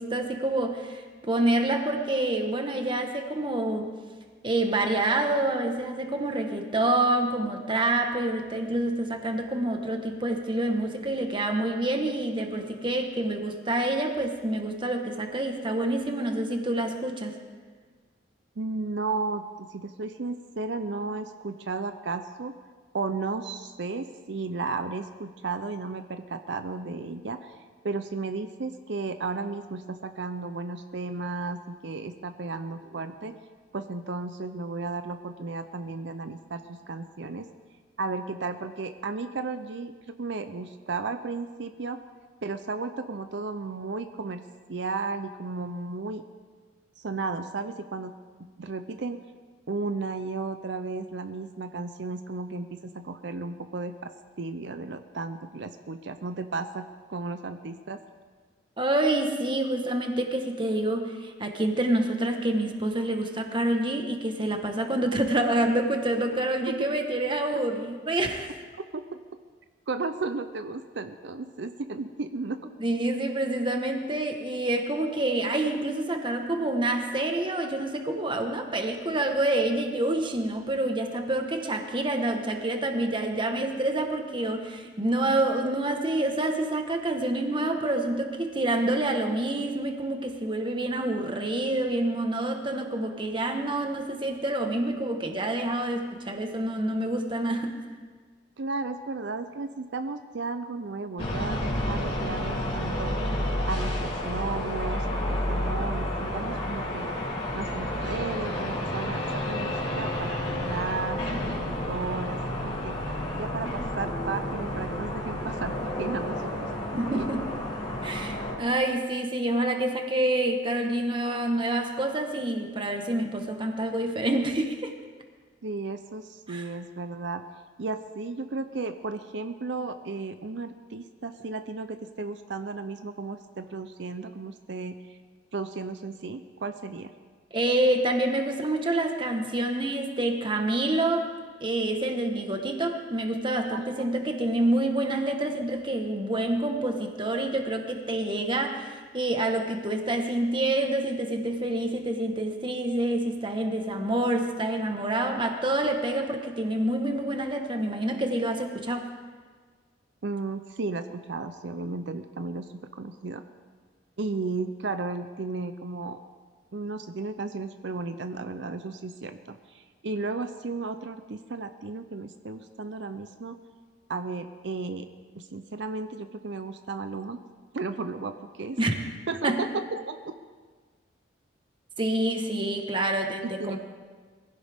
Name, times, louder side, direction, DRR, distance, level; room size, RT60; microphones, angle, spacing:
voice 1, 0.0-3.9 4.4-17.4 58.8-68.5 72.8-97.8 117.0-117.4 118.0-124.9 126.5-126.7 137.5-141.3 141.6-159.1 178.8-179.0 179.4-179.6 182.0-183.8, right 1 dB, 25° right, 5 dB, 1.3 m, -27 dB
voice 2, 18.6-22.5 22.9-27.6 27.8-33.4 33.7-37.5 38.0-42.0 42.4-44.4 44.7-46.3 47.0-48.1 48.6-49.2 49.7-54.1 54.4-58.0 67.5-67.6 68.9-69.0 69.9-72.6 98.6-103.1 103.7-107.1 107.5-113.0 113.3-115.7 116.0-116.7 117.1-117.3 125.6-127.4 127.8-135.2 135.5-137.1 143.7-144.1 160.2-163.4 164.2-166.2 166.7-173.6 174.1-175.1 175.4-177.4 177.7-178.8 179.3-180.3 183.4-183.8, right 3 dB, 75° right, 9 dB, 0.6 m, -34 dB
sound 1, 101.2-118.6, left 1 dB, 35° left, 3.0 m, -30 dB
23.0 x 16.0 x 3.6 m, 1.5 s
head